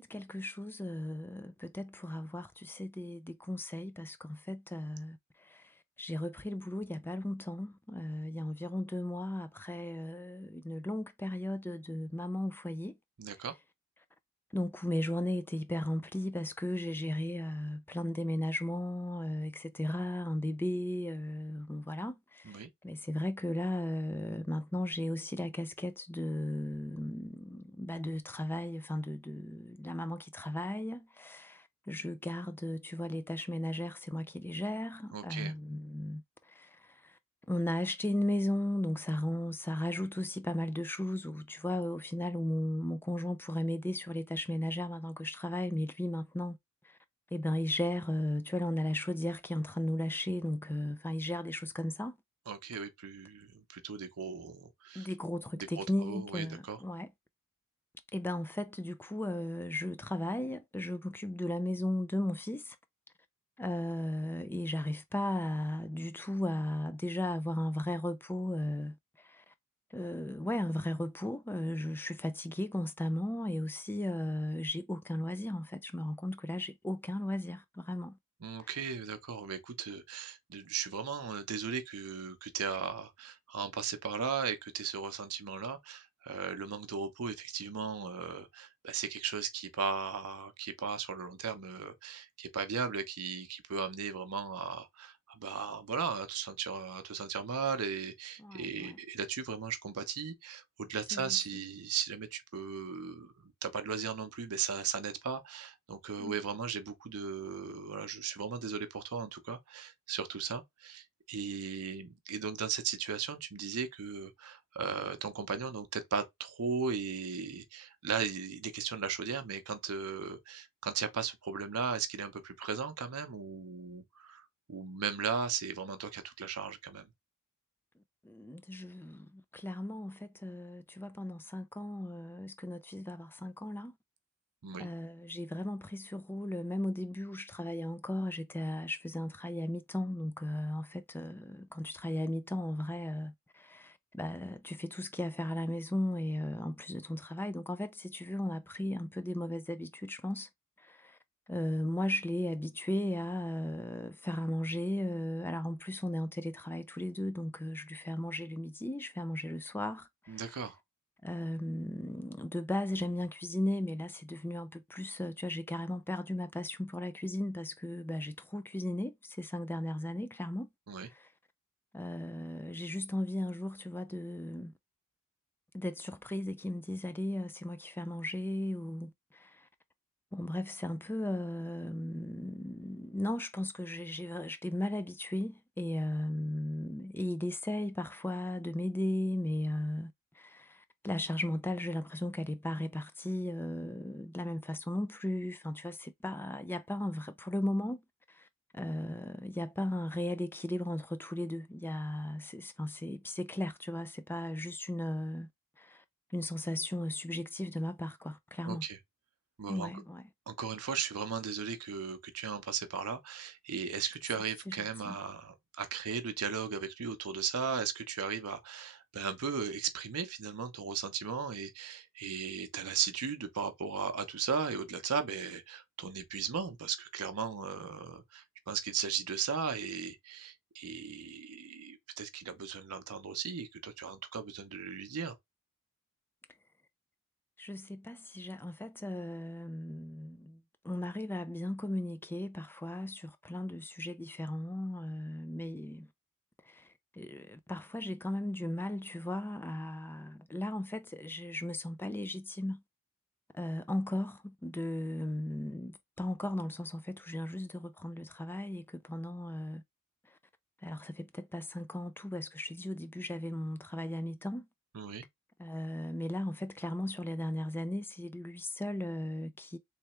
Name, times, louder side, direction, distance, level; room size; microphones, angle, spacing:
voice 1, 0.0-13.0 14.5-37.2 37.5-46.6 46.8-47.0 47.3-52.2 54.9-57.1 58.1-62.8 63.6-69.5 69.9-78.2 78.6-78.7 98.4-99.0 101.1-101.6 106.2-106.4 128.2-133.9 134.8-150.5 150.8-151.2 151.5-160.6 161.2-170.7 171.0-171.3 171.9-174.7 175.7-179.7 180.3-198.0 198.3-198.5 198.7-205.5 205.8-206.0 206.3-208.8 209.7-210.2 214.7-215.2 237.6-246.1 246.6-252.8 253.5-259.8 260.2-260.4 260.8-264.7 265.6-269.8, left 1 dB, 10° left, 0.3 m, -36 dB
voice 2, 13.2-13.5 22.4-22.7 35.1-35.5 52.5-55.1 55.6-56.8 78.4-127.1 134.6-134.9 160.3-160.8 170.9-171.1 208.6-209.0 209.6-209.9 210.5-235.4 264.9-265.2, right 6 dB, 85° right, 0.7 m, -37 dB
3.3 x 3.2 x 3.0 m
head